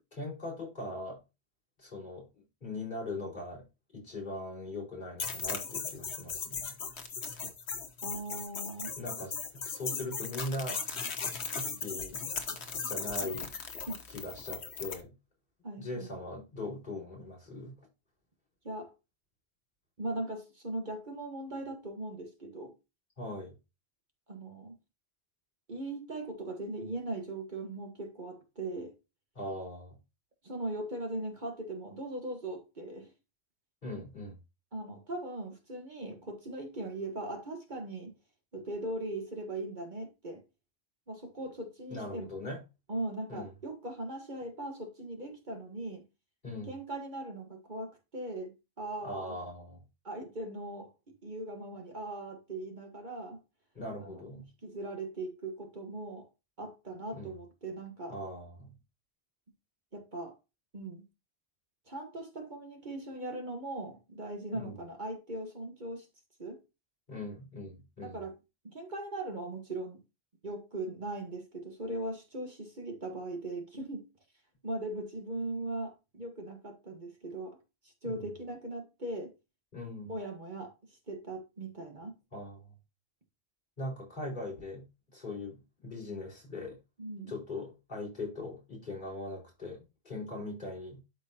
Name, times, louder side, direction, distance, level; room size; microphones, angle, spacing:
voice 1, 0.1-1.2 1.8-3.6 3.9-6.7 9.0-10.8 11.4-12.2 12.8-13.5 14.1-15.1 15.8-17.7 23.2-23.5 29.3-30.0 33.8-34.4 41.9-42.6 43.3-43.5 46.4-46.7 49.0-49.8 53.7-54.4 57.1-57.3 58.1-58.7 64.5-64.7 67.1-68.2 78.0-78.3 79.7-80.1 82.3-82.7 83.8-84.8 85.1-86.8 87.3-91.0, left 2 dB, 50° left, 5.1 m, -40 dB
sound 1, 5.2-15.0, left 5 dB, 85° left, 1.4 m, -37 dB
voice 2, 8.0-8.9 13.9-14.0 15.6-16.1 18.6-18.9 20.0-22.7 24.3-24.8 25.7-29.0 30.4-33.1 34.7-38.1 38.5-40.4 41.1-42.3 42.9-46.0 46.7-48.5 48.8-49.3 50.0-53.4 54.0-54.2 54.6-56.3 56.6-58.2 59.9-60.4 60.7-61.0 61.9-66.1 66.4-66.6 68.0-68.3 68.6-70.0 70.4-74.1 74.6-77.6 77.8-79.3 80.0-80.7 81.1-82.2 87.0-87.3, right 2 dB, 45° right, 1.6 m, -39 dB
12.0 x 4.7 x 2.8 m
omnidirectional pair, 1.1 m